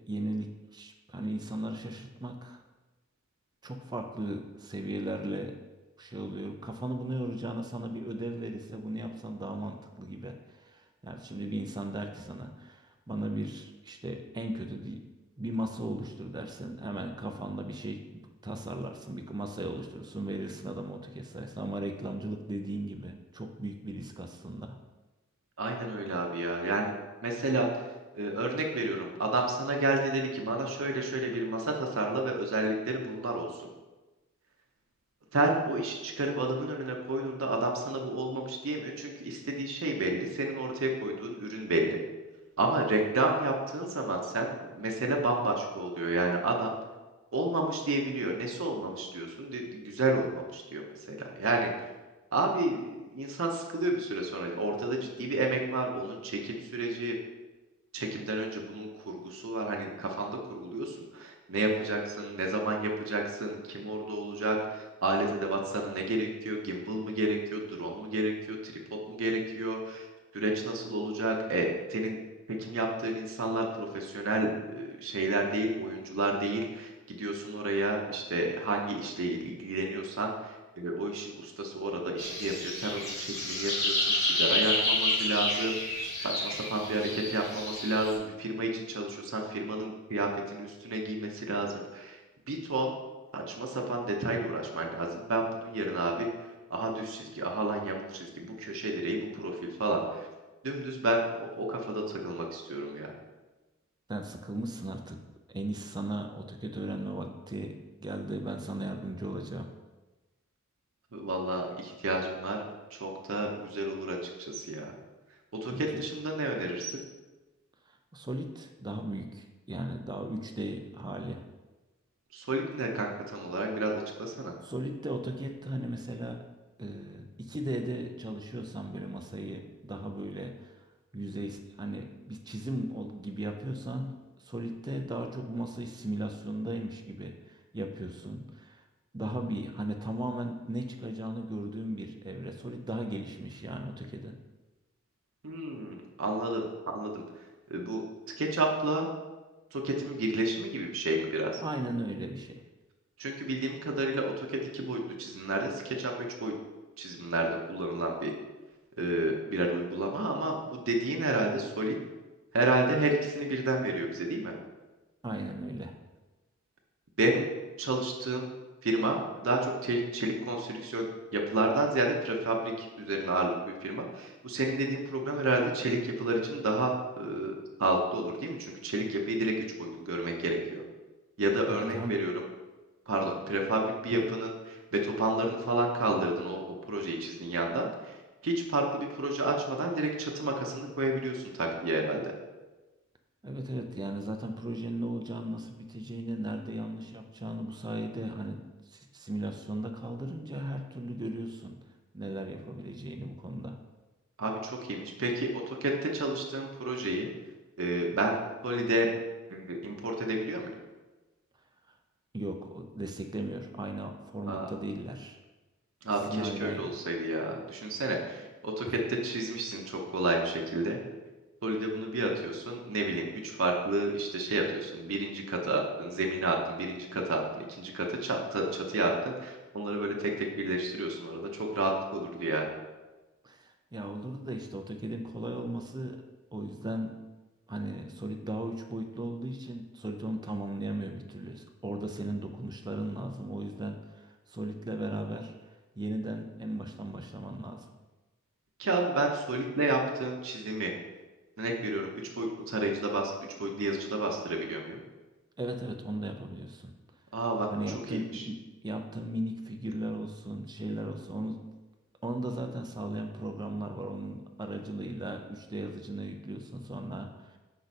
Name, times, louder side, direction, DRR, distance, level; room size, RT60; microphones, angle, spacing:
voice 1, 0.1-2.6 3.6-5.5 6.0-15.0 15.4-24.8 104.1-105.2 105.5-107.7 108.0-109.7 115.7-116.0 118.1-121.4 124.6-126.4 126.8-130.8 131.1-134.1 134.4-138.8 139.1-144.4 151.6-152.6 165.2-166.0 181.7-182.2 184.1-184.2 193.4-198.6 198.9-201.8 202.1-203.8 212.3-215.4 216.3-216.9 233.4-236.2 236.5-237.1 237.7-247.8 255.6-256.9 257.7-258.6 258.8-261.6 262.2-267.6, right 1 dB, 20° right, 5 dB, 0.6 m, -37 dB
voice 2, 25.6-27.0 27.2-33.6 35.3-42.0 42.6-46.7 47.3-51.7 52.3-57.1 57.9-68.8 69.1-70.1 70.3-72.2 72.5-92.2 92.5-92.9 93.3-100.3 100.6-103.1 111.1-114.9 115.5-117.0 122.3-124.5 145.4-148.0 148.4-149.1 149.7-151.6 153.2-156.1 156.4-156.5 157.0-158.3 159.0-162.0 162.5-164.5 167.2-167.5 167.8-168.5 168.8-171.1 171.3-177.5 177.8-180.8 181.4-182.4 183.1-192.3 204.4-207.3 207.8-208.4 208.6-209.1 209.5-210.7 214.5-214.7 216.0-221.0 221.6-232.7 248.8-250.9 251.6-253.3 253.6-255.0 257.3-257.7 258.1-258.5, right 2 dB, 85° right, 1 dB, 0.8 m, -31 dB
sound 1, 82.2-88.1, left 1 dB, 35° left, 2.3 m, -30 dB
6.4 x 4.6 x 4.2 m, 1.1 s
head